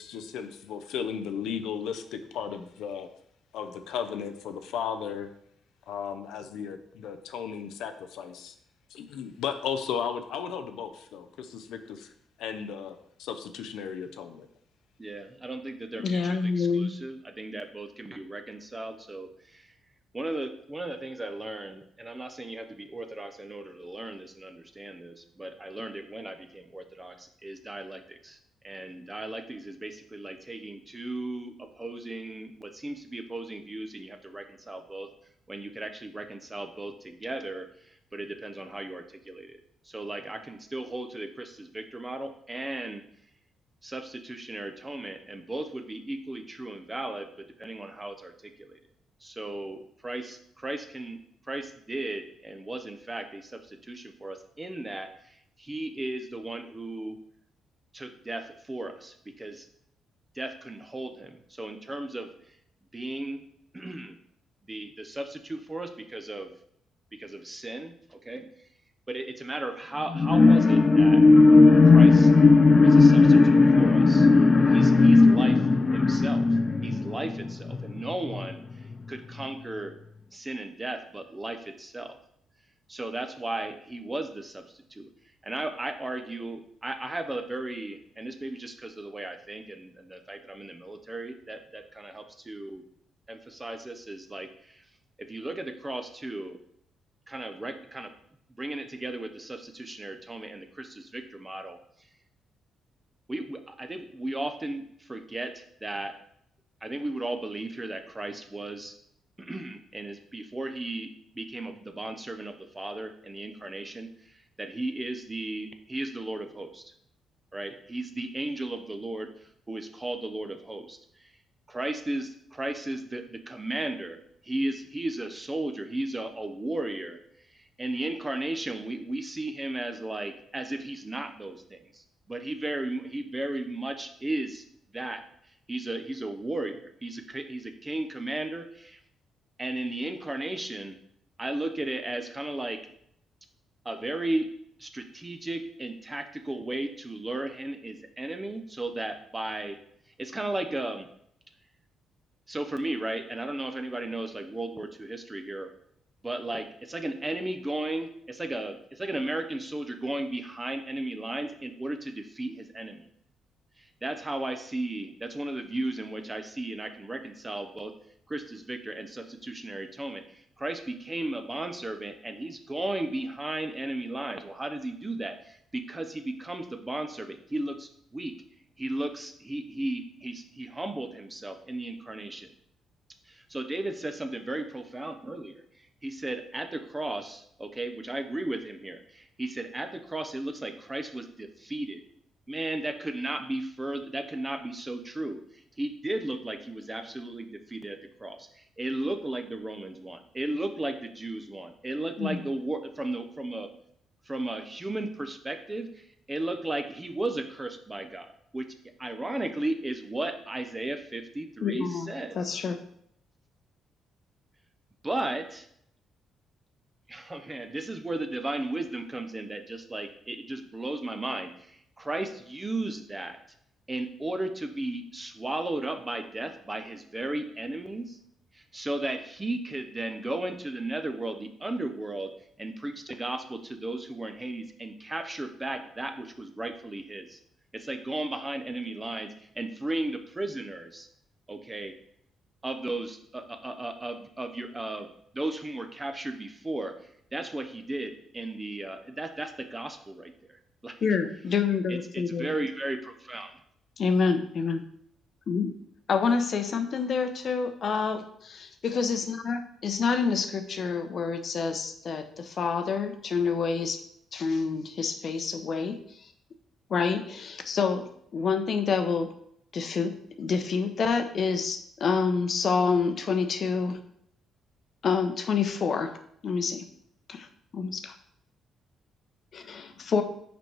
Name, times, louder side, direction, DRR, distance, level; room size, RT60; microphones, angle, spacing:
voice 1, 0.0-3.1 3.5-5.3 5.9-8.5 8.9-12.1 12.4-14.5, left 7 dB, 85° left, 7 dB, 0.5 m, -35 dB
voice 2, 15.0-19.7 20.1-28.4 28.6-35.1 35.5-39.6 39.8-43.0 43.8-48.8 49.2-51.2 51.5-57.2 57.9-59.7 60.3-62.3 62.9-63.4 63.7-64.2 64.7-66.5 67.2-68.5 69.1-71.2 71.8-72.3 72.8-74.3 74.6-76.5 76.8-79.9 80.3-82.2 82.9-85.1 85.4-92.8 93.3-94.8 95.2-96.6 97.3-98.1 98.6-101.8 103.3-106.1 106.8-108.9 109.4-116.9 117.5-119.3 119.7-121.3 121.7-127.2 127.5-134.6 134.9-135.2 135.7-139.0 139.6-141.0 141.4-142.8 143.8-144.5 144.8-149.8 150.2-151.1 152.5-155.7 156.2-163.1 163.8-167.9 168.3-178.3 178.8-182.5 183.3-192.0 192.5-203.7 204.3-208.7 209.0-212.5 215.0-215.7 217.1-223.4 223.9-228.2 228.5-232.3 232.6-237.4 237.7-241.1 241.5-241.9 242.6-246.9 247.3-251.1 251.9-253.6, right 2 dB, 20° right, 7 dB, 0.7 m, -35 dB
voice 3, 16.0-16.9 202.2-202.4 211.6-212.8 251.0-252.5 254.0-254.8 255.5-255.7 256.1-264.0 264.3-266.0 266.9-268.0 268.3-269.3 269.7-274.0 275.0-276.1 276.4-276.8 277.3-277.5 277.7-278.1 279.5-280.2, left 5 dB, 55° left, 8 dB, 0.8 m, -27 dB
sound 1, 70.1-77.9 78.3-78.4, left 3 dB, 30° left, 0.4 m, -17 dB
5.2 x 4.5 x 4.6 m, 0.69 s
cardioid pair, 90°, 0 cm